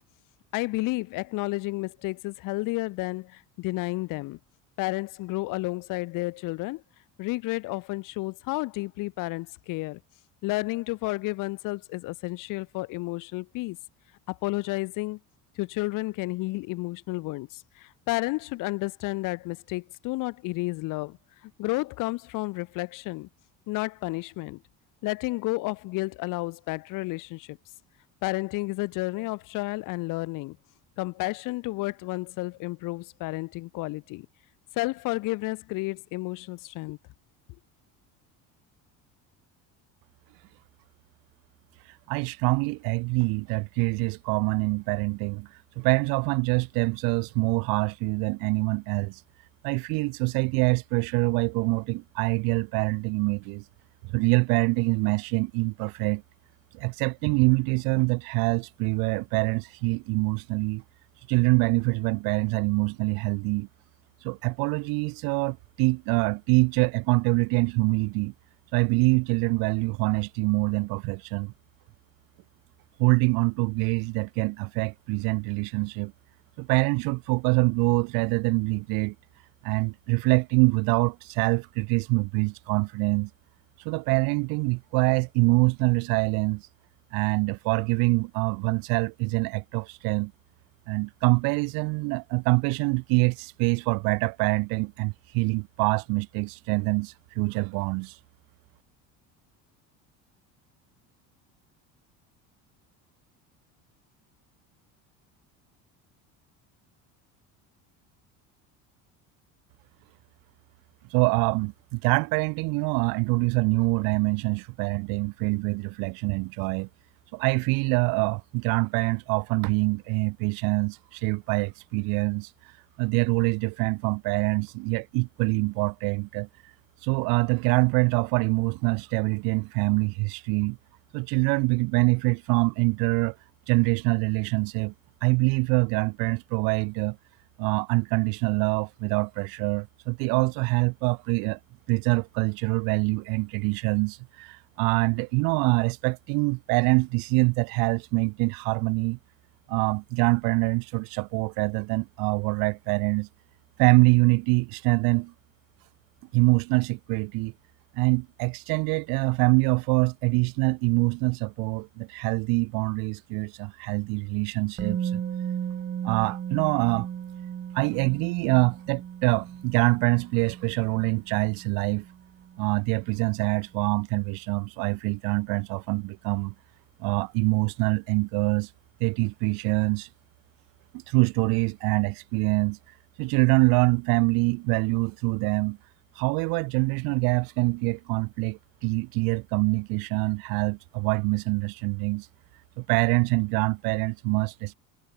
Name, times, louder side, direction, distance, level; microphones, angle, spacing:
voice 1, 0.5-4.4 4.8-6.8 7.2-10.0 10.4-13.8 14.3-15.2 15.6-21.2 21.6-23.3 23.7-24.6 25.0-27.6 28.2-30.6 31.0-34.3 34.8-37.0, left 21 dB, 60° left, 2.7 m, -31 dB
voice 2, 42.1-45.5 45.8-49.2 49.6-53.6 54.0-56.2 56.7-60.8 61.3-63.7 64.2-68.3 68.7-71.5 73.0-76.1 76.6-79.1 79.6-83.3 83.8-86.6 87.1-90.3 90.9-98.1 111.1-116.9 117.3-122.5 123.0-126.5 127.0-130.8 131.1-133.3 133.7-134.9 135.2-137.2 137.6-141.6 141.9-149.2 149.7-153.3 153.8-155.3 156.3-157.5 157.9-165.2 166.0-167.1 167.7-172.0 172.6-176.5 177.0-178.7 179.0-180.1 181.1-182.8 183.2-185.8 186.2-192.3 192.8-194.7, right 29 dB, 75° right, 4.5 m, -25 dB
Musical instrument, 164.8-172.7 173.0-173.1, right 9 dB, 30° right, 3.2 m, -36 dB
cardioid pair, 155°, 35 cm